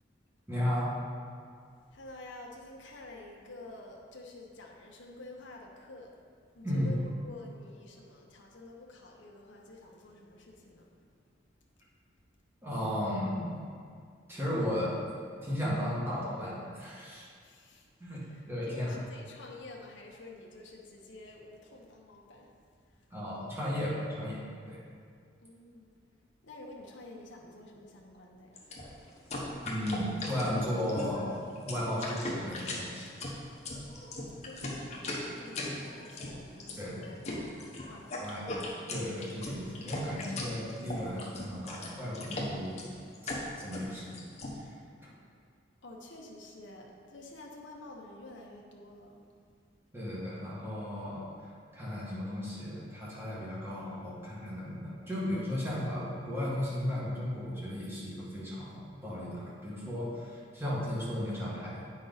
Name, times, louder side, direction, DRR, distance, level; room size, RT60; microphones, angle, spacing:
voice 1, 0.5-0.9 6.6-7.0 12.6-13.5 14.3-15.0 15.4-17.3 18.0-18.2 18.5-18.9 23.1-24.8 29.6-33.0 36.8-37.0 38.2-42.8 43.2-44.3 44.6-44.7 49.9-61.9, left 1 dB, 10° right, -8 dB, 1.9 m, -35 dB
voice 2, 1.8-6.2 6.5-10.9 17.4-17.9 18.2-22.5 25.4-25.9 26.4-28.6 34.4-37.6 37.9-38.4 45.8-49.2, left 2 dB, 65° left, -1 dB, 0.9 m, -49 dB
sound 1, 28.6-44.5, left 1 dB, 35° left, 1.1 m, -38 dB
8.5 x 5.3 x 4.0 m, 2.1 s
head